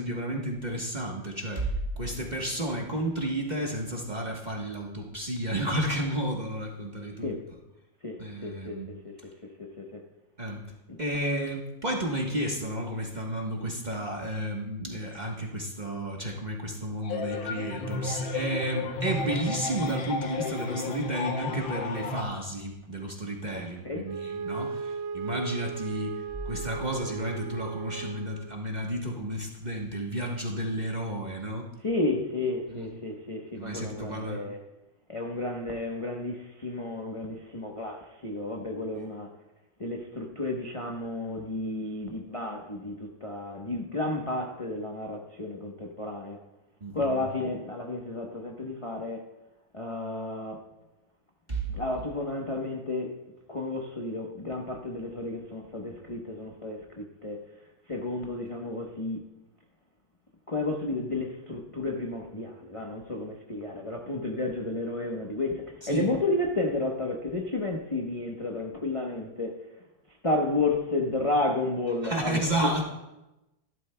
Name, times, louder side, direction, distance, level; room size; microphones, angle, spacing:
voice 1, 0.0-7.4 8.2-8.9 10.4-10.6 11.0-26.1 26.4-31.7 32.7-32.9 33.5-34.5 38.9-39.0 46.8-47.3 51.5-51.7 65.8-66.1 72.0-72.8, right 1 dB, 30° right, 1.0 m, -32 dB
voice 2, 8.0-8.8 9.6-10.0 10.9-11.0 23.5-24.1 31.8-34.6 35.1-39.3 39.8-46.4 46.9-49.2 49.7-50.6 51.7-53.1 53.5-57.5 57.9-59.2 60.5-69.6 70.2-72.8, left 2 dB, 30° left, 0.6 m, -32 dB
sound 1, 17.0-22.2, left 3 dB, 80° left, 1.8 m, -33 dB
Wind instrument woodwind instrument, 24.0-28.6, right 6 dB, 80° right, 1.5 m, -37 dB
15.0 x 12.5 x 2.2 m
omnidirectional pair, 2.1 m